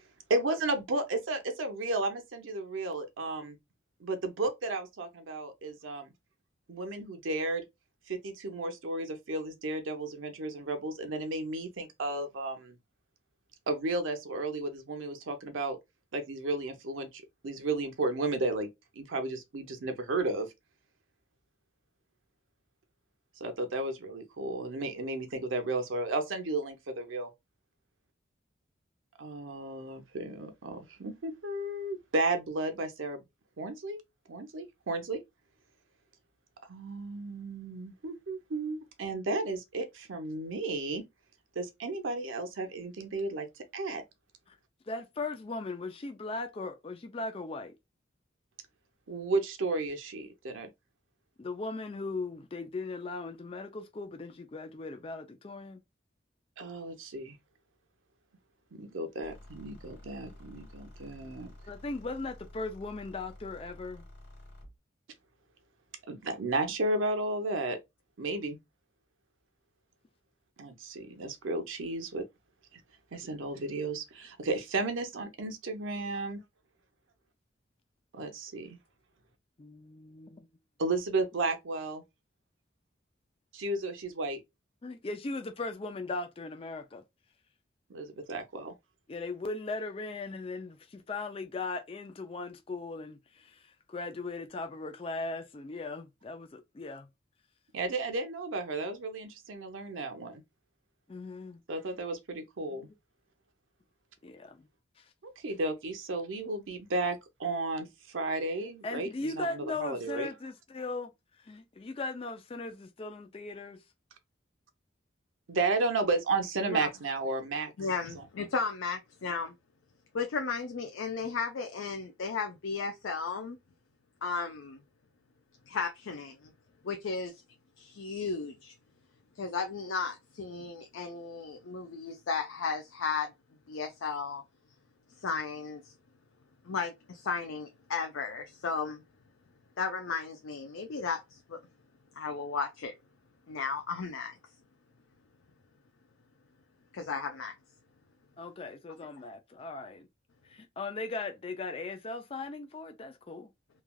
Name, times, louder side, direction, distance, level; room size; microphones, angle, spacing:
voice 1, 0.3-3.6 4.0-6.1 6.7-7.6 8.1-12.8 13.7-15.8 16.1-18.7 18.9-20.5 23.4-27.3 29.2-33.2 33.6-34.0 34.3-35.2 36.6-41.0 41.6-44.0 49.1-50.7 56.6-57.4 58.7-61.5 66.1-67.8 68.2-68.6 70.6-72.2 72.7-72.8 73.1-76.4 78.1-78.8 80.8-82.0 83.5-84.4 87.9-88.7 97.7-100.4 101.7-102.9 105.2-110.3 115.5-117.7 118.2-118.3, right 2 dB, 85° right, 0.7 m, -33 dB
voice 2, 44.9-47.7 51.4-55.8 61.7-64.1 79.6-80.5 84.8-87.0 89.1-97.1 101.1-101.6 102.7-102.8 104.2-104.7 105.0-105.1 108.6-111.1 111.4-113.8 148.4-150.1 150.4-153.5, left 3 dB, 30° left, 0.3 m, -38 dB
sound 1, 59.2-64.8, left 1 dB, 60° left, 1.3 m, -51 dB
voice 3, 117.8-119.5 120.1-123.6 124.2-124.8 125.7-126.5 126.8-127.4 127.8-128.7 129.4-133.3 133.7-134.4 135.2-135.9 136.6-139.0 139.8-141.6 142.2-142.9 143.5-144.3 146.9-147.5, left 5 dB, 90° left, 0.5 m, -34 dB
3.2 x 2.3 x 2.2 m
head